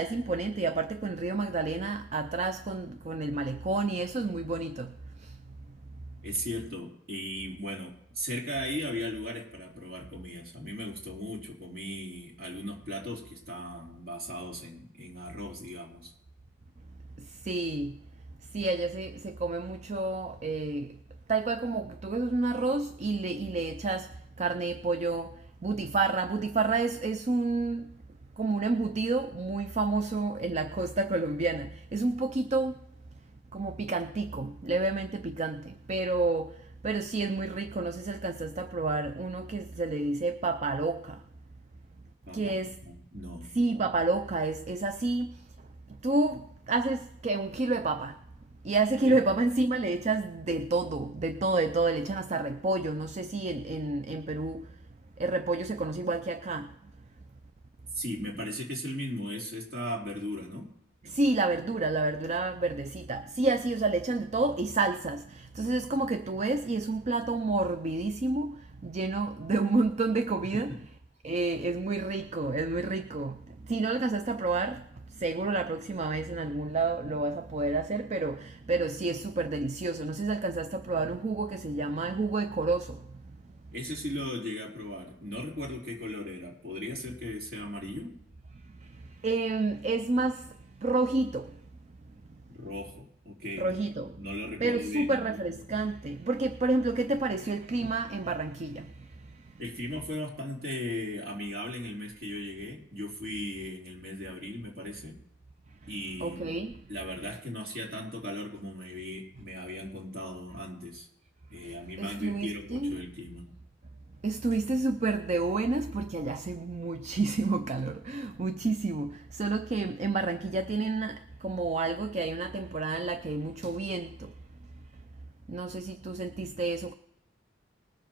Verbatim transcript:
Es imponente, y aparte con el río Magdalena atrás con, con el malecón y eso es muy bonito. Es cierto, y bueno, cerca de ahí había lugares para probar comidas. A mí me gustó mucho, comí algunos platos que estaban basados en, en arroz, digamos. Sí, sí, allá se, se come mucho, eh, tal cual como tú que haces un arroz y le, y le echas carne, pollo, butifarra. Butifarra es, es un, como un embutido muy famoso en la costa colombiana. Es un poquito como picantico, levemente picante, pero, pero sí es muy rico. No sé si alcanzaste a probar uno que se le dice papaloca, que Papá, es, no. sí, papaloca, es, es así. Tú haces que un kilo de papa y a ese kilo de papa encima le echas de todo, de todo, de todo, le echan hasta repollo. No sé si en, en, en Perú el repollo se conoce igual que acá. Sí, me parece que es el mismo, es esta verdura, ¿no? Sí, la verdura, la verdura verdecita. Sí, así, o sea, le echan de todo y salsas. Entonces es como que tú ves y es un plato morbidísimo, lleno de un montón de comida. Eh, es muy rico, es muy rico. Si no lo alcanzaste a probar, seguro la próxima vez en algún lado lo vas a poder hacer, pero, pero sí es súper delicioso. No sé si alcanzaste a probar un jugo que se llama el jugo de corozo. Ese sí lo llegué a probar. No recuerdo qué color era. ¿Podría ser que sea amarillo? Eh, es más rojito. Rojo, ok. Rojito. No lo recuerdo. Pero es súper refrescante. Porque, por ejemplo, ¿qué te pareció el clima en Barranquilla? El clima fue bastante amigable en el mes que yo llegué. Yo fui en el mes de abril, me parece. Y okay. La verdad es que no hacía tanto calor como me, vi, me habían contado antes. Eh, a mí me advirtieron mucho del clima. Estuviste súper de buenas porque allá hace muchísimo calor, muchísimo. Solo que en Barranquilla tienen como algo que hay una temporada en la que hay mucho viento. No sé si tú sentiste eso.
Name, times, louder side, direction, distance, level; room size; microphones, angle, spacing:
voice 1, 0.0-5.4 17.4-17.9 18.5-21.0 21.3-27.9 28.4-32.8 33.5-36.5 36.8-41.2 42.3-42.7 43.5-45.3 46.0-48.2 48.6-54.7 55.2-56.7 61.0-70.7 71.2-74.9 75.2-83.1 89.2-90.5 90.8-91.6 93.6-94.1 94.6-98.9 106.2-106.7 111.6-113.0 114.2-124.3 125.5-126.9, right 3 dB, 35° right, 0.5 m, -30 dB
voice 2, 6.2-16.1 42.3-43.5 49.0-49.2 57.9-60.7 70.5-70.8 83.7-88.1 92.5-95.4 99.6-105.2 105.9-106.6 106.9-111.1 111.5-113.5, left 1 dB, 55° right, 3.3 m, -37 dB
20.5 x 7.1 x 4.5 m
head